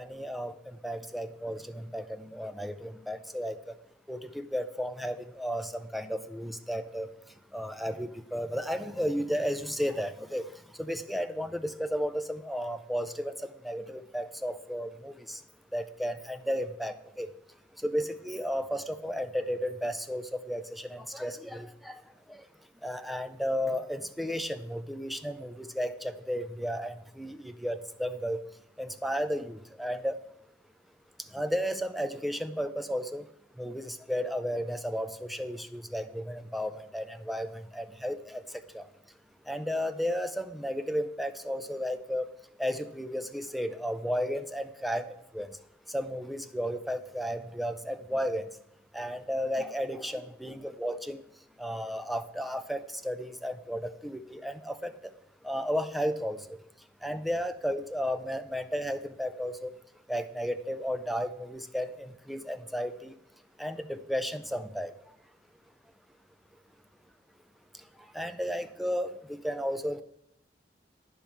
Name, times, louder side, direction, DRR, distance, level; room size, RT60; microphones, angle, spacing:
voice 1, 0.0-3.6 4.1-7.1 7.5-10.5 10.8-13.3 13.6-15.4 15.7-17.3 17.8-22.0 22.3-22.4 22.8-28.4 28.8-30.2 31.3-33.3 33.6-38.4 38.7-38.8 39.5-42.3 42.6-45.5 45.9-48.4 48.9-51.2 51.6-54.9 55.4-56.6 57.0-59.7 60.1-63.1 63.6-64.9 68.1-70.0, equal, ahead, 9 dB, 0.4 m, -33 dB
10.0 x 5.5 x 4.5 m, 0.78 s
head